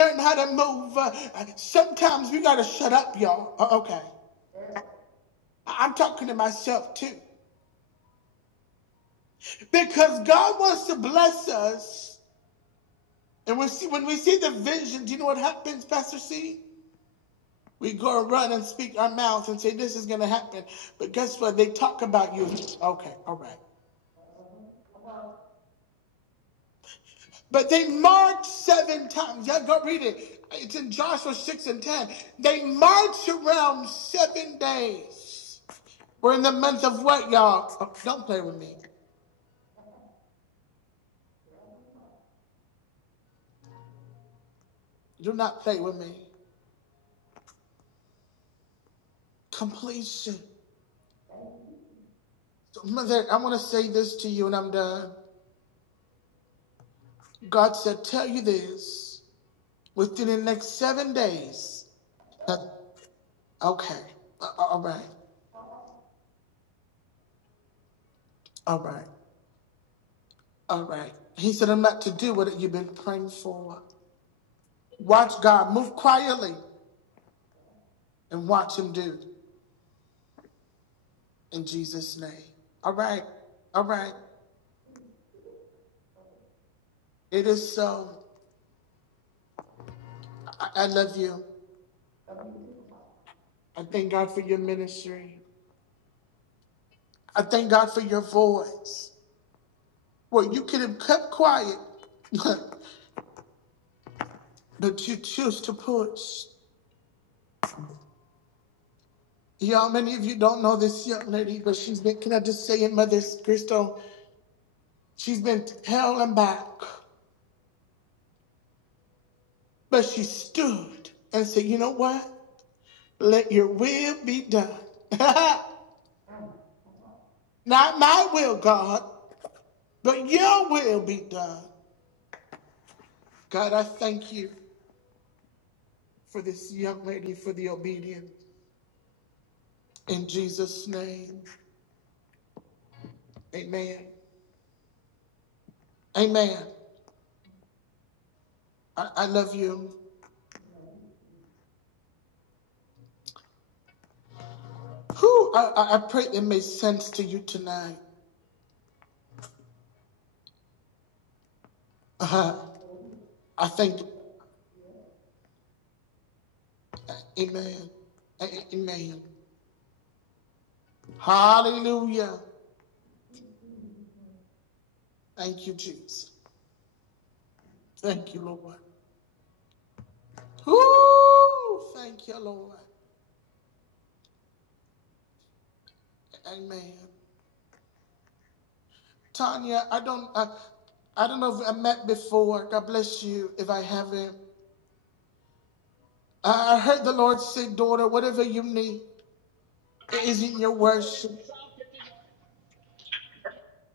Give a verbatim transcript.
learn how to move. Uh, sometimes we got to shut up, y'all. Uh, okay. I'm talking to myself too. Because God wants to bless us. And we see, when we see the vision, do you know what happens, Pastor C? We go and run and speak our mouths and say, this is going to happen. But guess what? They talk about you. Okay, all right. But they marched seven times. Yeah, go read it. It's in Joshua six and ten. They marched around seven days. We're in the month of what, y'all? Oh, don't play with me. Do not play with me. Completion. So, Mother, I want to say this to you and I'm done. God said, tell you this. Within the next seven days. Uh, okay. Uh, all right. All right. All right. He said, I'm not to do what you've been praying for. Watch God move quietly and watch him do. In Jesus' name. All right. All right. It is so. I, I love you. I thank God for your ministry. I thank God for your voice. Well, you could have kept quiet, but you choose to push. Y'all, many of you don't know this young lady, but she's been, can I just say it, Mother Crystal? She's been to hell and back. But she stood and said, you know what? Let your will be done. Not my will, God, but your will be done. God, I thank you for this young lady, for the obedience. In Jesus' name, amen. Amen. I, I love you. Whew, I, I pray it made sense to you tonight. Uh, I think. Amen. Amen. Hallelujah. Thank you, Jesus. Thank you, Lord. Woo! Thank you, Lord. Amen. Tanya, I don't, I, I don't know if I met before. God bless you if I haven't. I heard the Lord say, daughter, whatever you need is in your worship.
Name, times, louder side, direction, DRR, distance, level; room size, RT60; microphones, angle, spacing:
voice 1, 0.0-4.1 5.7-7.2 9.4-12.1 13.5-16.6 17.8-22.5 22.8-23.6 26.9-27.0 27.5-35.6 36.2-38.7 45.2-46.2 49.5-50.4 52.7-55.1 57.4-59.2 60.0-61.8 62.5-62.6 63.6-64.0 64.4-65.1 68.7-69.0 70.7-71.1 71.4-73.8 75.0-76.6 78.3-79.2 81.5-82.4 82.8-83.2 83.7-84.1 87.3-88.2 89.9-91.4 93.8-95.3 97.3-99.1 100.3-101.8 102.3-103.0 104.2-104.3 104.8-106.4 107.6-107.9 109.6-113.9 115.2-117.0 119.9-120.9 121.3-122.2 123.2-124.8 125.1-125.6 127.7-129.0 130.0-131.6 133.5-134.5 136.3-138.3 140.1-141.4 143.5-144.0 146.1-146.7 149.0-149.9 154.4-158.0 162.2-162.6 163.6-164.0 167.1-167.9 168.4-169.2 171.1-172.4 175.4-176.3 178.0-178.7 180.7-182.7 186.5-187.1 189.3-190.5 191.2-194.3 196.4-199.0 200.1-201.4, left 11 dB, 85° left, 10 dB, 3.1 m, -24 dB
voice 2, 4.5-4.9 22.4-22.6 24.2-25.3 38.6-38.7 39.8-40.0 41.4-42.1 51.3-52.0 62.4-62.6 65.5-65.9 77.5-77.6 83.0-83.2 84.0-84.1 84.8-85.1 85.4-85.5 86.2-86.3 92.3-93.0 100.3-100.4 115.4-115.6 126.3-126.5 126.8-127.2 150.6-151.4 162.8-163.2 164.1-164.2 164.7-165.1 173.3-174.4, right 1 dB, 45° right, 1 dB, 7.6 m, -46 dB
voice 3, 200.1-202.2 203.0-203.6, right 3 dB, 75° right, 6 dB, 1.4 m, -40 dB
22.5 x 17.5 x 9.2 m, 1.0 s
omnidirectional pair, 4.3 m